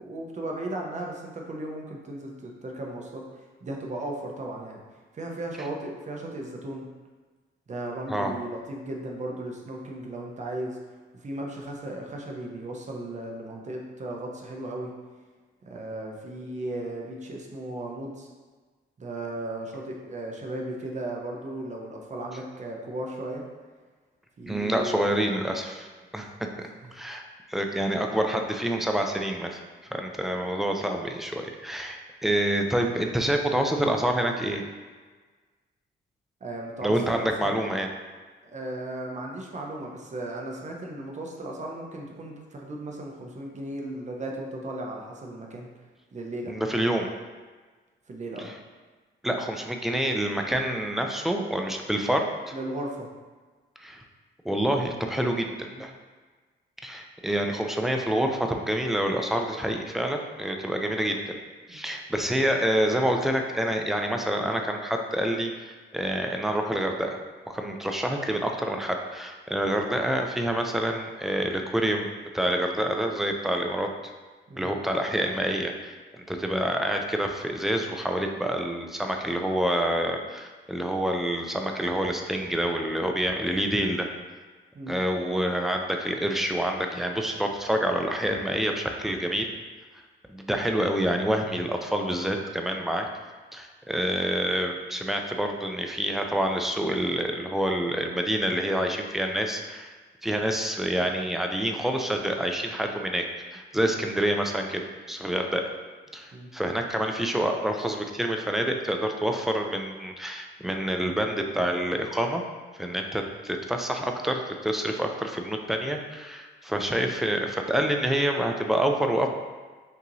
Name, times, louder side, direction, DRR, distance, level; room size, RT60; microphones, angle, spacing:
voice 1, 0.0-4.8 5.1-6.8 7.7-10.8 11.1-14.9 15.6-18.3 19.0-23.4 24.4-25.1 26.8-26.9 36.4-37.6 38.4-45.7 46.1-46.5 48.1-48.5 52.5-53.1 55.7-55.8 61.7-61.8 74.5-74.7 84.7-85.0 103.7-103.8 106.3-106.5, right 1 dB, 35° right, 0 dB, 0.8 m, -36 dB
voice 2, 24.5-25.9 26.1-29.6 29.9-34.6 36.8-37.9 46.5-47.1 48.4-48.5 49.2-52.5 53.8-54.0 54.4-55.9 56.8-61.4 61.7-67.2 67.5-72.1 72.3-73.9 74.6-75.9 76.3-84.1 84.9-89.5 90.3-93.1 93.5-99.9 100.2-103.2 103.5-105.6 106.1-112.4 112.8-119.3, right 1 dB, ahead, 3 dB, 0.4 m, -27 dB
5.5 x 2.9 x 2.6 m, 1.4 s
cardioid pair, 100°, 20 cm